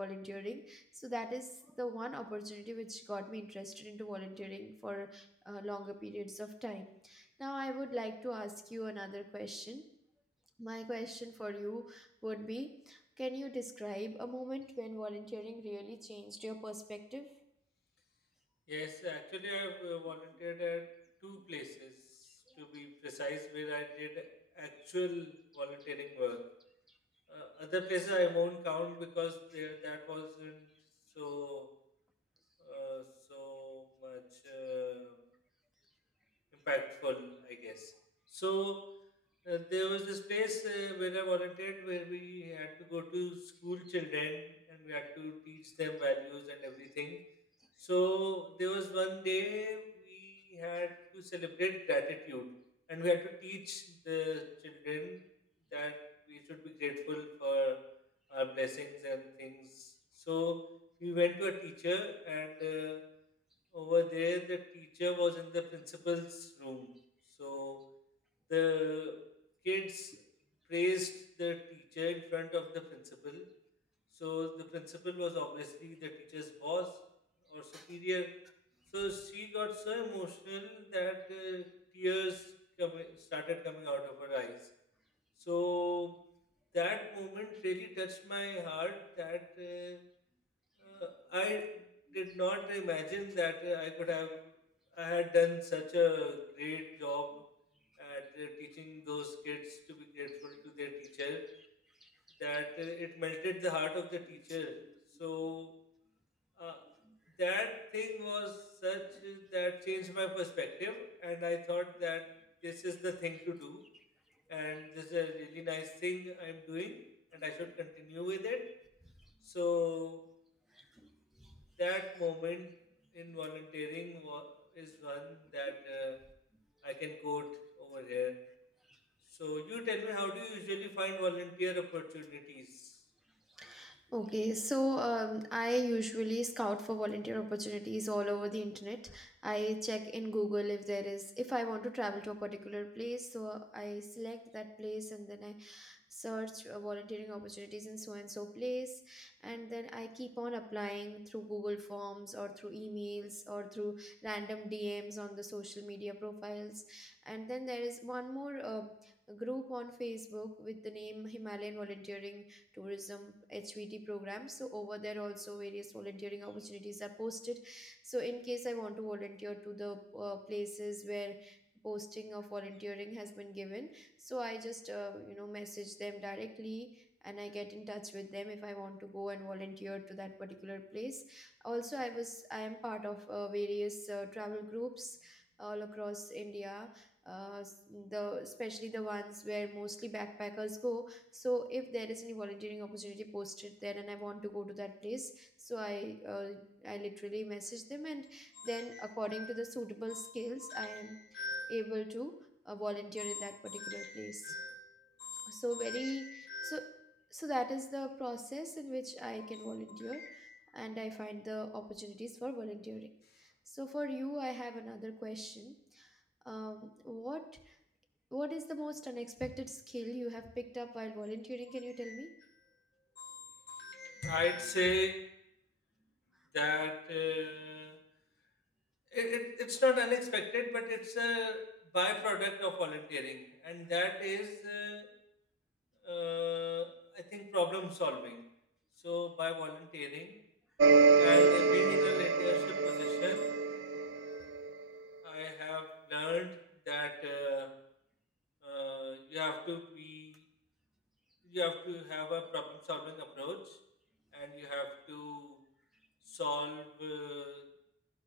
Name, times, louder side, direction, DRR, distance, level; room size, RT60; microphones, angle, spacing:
voice 1, 0.0-9.8 10.6-17.3 77.7-78.0 92.1-92.2 102.0-102.1 107.0-107.1 120.7-121.1 121.3-121.5 125.7-125.8 128.9-129.0 133.6-171.6 171.8-176.9 177.2-201.2 201.7-202.3 202.6-204.5 205.5-206.8 207.3-210.5 210.7-213.1 213.4-216.1 216.4-217.7 218.3-222.3, equal, ahead, 4 dB, 0.6 m, -41 dB
voice 2, 18.7-20.8 21.2-21.9 22.6-24.3 24.6-26.4 27.3-30.7 31.2-31.7 32.6-33.0 33.3-35.1 36.7-37.9 38.3-38.8 39.5-47.2 47.9-52.5 52.9-55.2 55.7-56.0 56.3-57.8 58.3-59.9 60.3-60.6 61.0-63.0 63.7-66.9 67.4-67.8 68.5-69.2 69.6-70.1 70.7-71.1 71.4-73.5 74.2-76.9 77.5-78.3 78.9-81.7 81.9-82.4 82.8-84.6 85.5-86.1 86.7-90.0 90.8-91.8 92.1-94.4 94.9-97.3 98.0-101.4 102.4-104.8 105.2-105.7 106.6-106.8 107.4-108.6 108.8-112.3 112.6-113.8 114.5-117.0 117.3-118.6 119.5-120.2 121.8-122.7 123.1-126.2 126.8-128.3 129.4-132.9 198.6-198.9 199.3-199.6 200.1-200.3 200.6-201.0 201.3-201.8 203.2-204.9 205.2-206.9 209.4-210.6 222.0-222.2 223.2-225.2 226.5-228.0 229.1-231.6 231.9-235.1 236.0-238.4 239.0-240.4 241.1-243.9 244.2-244.5 245.2-246.5 246.9-247.7 248.6-250.3 251.5-253.8 254.3-255.6 256.3-257.7, left 2 dB, 60° left, 4 dB, 0.9 m, -37 dB
sound 1, 240.8-244.7, right 4 dB, 85° right, 0.4 m, -26 dB
11.5 x 11.0 x 2.4 m, 0.79 s
head